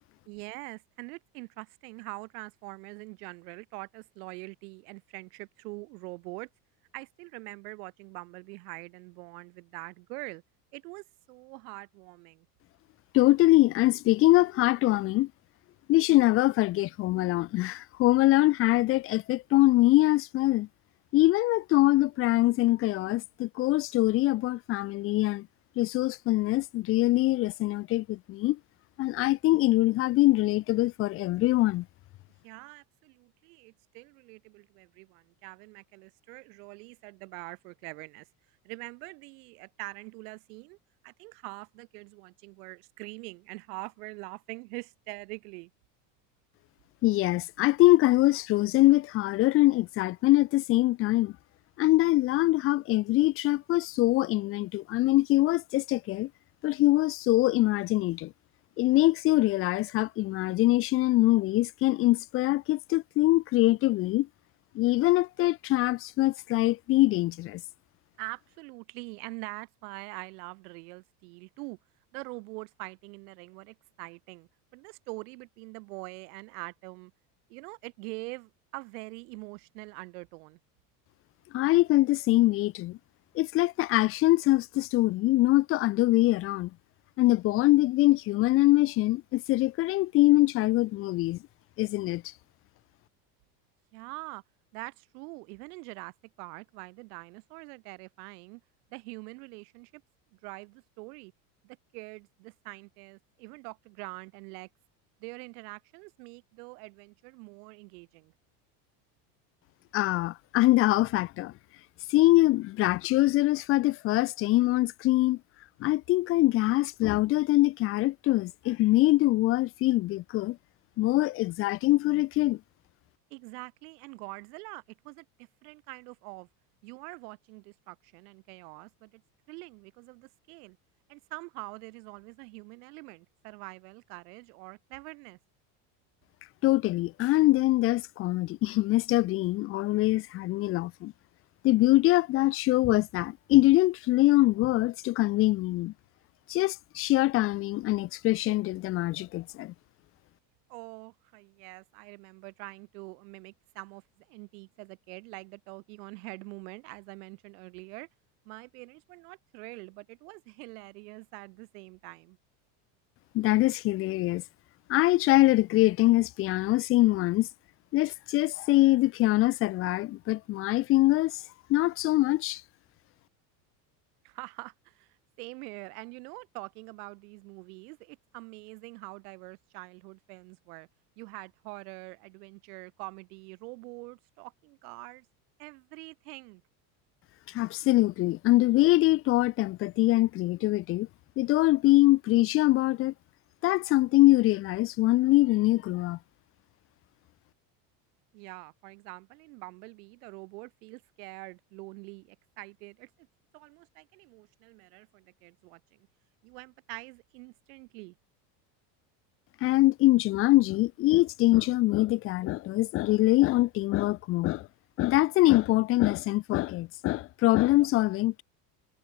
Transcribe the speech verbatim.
Yes, and it's interesting how Transformers in general taught us loyalty and friendship through robots. I still remember watching Bumblebee hide and bond with that girl. It was so heartwarming. Totally. And speaking of heartwarming, we should never forget Home Alone. Home Alone had that effect on me as well. Even with all the pranks and chaos, the core story about family and resourcefulness really resonated with me, and I think it would have been relatable for everyone. Yeah, absolutely. It's still relatable to everyone. Gavin McAllister really set the bar for cleverness. Remember the uh, tarantula scene? I think half the kids watching were screaming and half were laughing hysterically. Yes, I think I was frozen with horror and excitement at the same time. And I loved how every trap was so inventive. I mean, he was just a kid, but he was so imaginative. It makes you realize how imagination in movies can inspire kids to think creatively, even if their traps were slightly dangerous. Absolutely, and that's why I loved Real Steel too. The robots fighting in the ring were exciting, but the story between the boy and Atom, you know, it gave a very emotional undertone. I felt the same way too. It's like the action serves the story, not the other way around. And the bond between human and machine is a recurring theme in childhood movies, isn't it? Yeah, that's true. Even in Jurassic Park, while the dinosaurs are terrifying, the human relationships drive the story. The kids, the scientists, even Doctor Grant and Lex, their interactions make the adventure more engaging. Ah, and the wow factor. Seeing a Brachiosaurus for the first time on screen, I think I gasped louder than the characters. It made the world feel bigger, more exciting for a kid. Exactly, and Godzilla, it was a different kind of awe. You are watching destruction and chaos, but it's thrilling because of the scale. And somehow there is always a human element survival, courage, or cleverness. Totally. And then there's comedy. mister Bean always had me laughing. The beauty of that show was that it didn't rely on words to convey meaning. Just sheer timing and expression did the magic itself. Oh, yes, I remember trying to mimic some of his antiques as a kid, like the turkey on head movement, as I mentioned earlier. My parents were not thrilled, but it was hilarious at the same time. That is hilarious. I tried recreating his piano scene once. Let's just say the piano survived, but my fingers, not so much. Same here. And you know, talking about these movies, it's amazing how diverse childhood films were. You had horror, adventure, comedy, robots, talking cars, everything. Absolutely. And the way they taught empathy and creativity without being preachy about it, that's something you realize only when you grow up. Yeah, for example, in Bumblebee, the robot feels scared, lonely, excited. It's, it's it's almost like an emotional mirror for the kids watching. You empathize instantly. And in Jumanji, each danger made the characters rely on teamwork more. That's an important lesson for kids. Problem solving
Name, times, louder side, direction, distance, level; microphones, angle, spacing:
voice 1, 0.3-6.5 6.9-10.4 10.7-12.5 32.4-38.3 38.6-40.8 41.0-45.7 68.2-71.8 72.1-77.1 77.5-80.6 93.9-94.4 94.7-98.6 98.9-100.0 100.3-101.3 101.6-104.7 105.2-108.3 123.3-126.5 126.8-129.2 129.5-130.8 131.1-135.4 150.7-158.1 158.4-162.4 174.2-180.9 181.2-185.2 185.6-186.6 198.3-203.1 203.5-206.1 206.4-208.1 217.8-217.9, right 29 dB, 70° right, 3.2 m, -44 dB
voice 2, 13.1-15.3 15.9-20.7 21.1-25.5 25.8-28.6 29.0-31.9 47.0-51.3 51.8-56.3 56.6-58.3 58.8-64.3 64.7-67.6 81.5-83.0 83.3-86.7 87.2-91.4 91.8-92.2 109.9-111.5 112.1-115.4 115.8-120.6 121.0-122.6 136.6-141.1 141.6-145.9 146.5-149.7 163.3-164.4 164.9-167.5 167.9-171.4 171.7-172.6 187.5-191.1 191.4-193.1 193.6-196.2 209.6-214.7 215.0-218.4, left 18 dB, 30° left, 0.5 m, -23 dB
supercardioid pair, 145°, 47 cm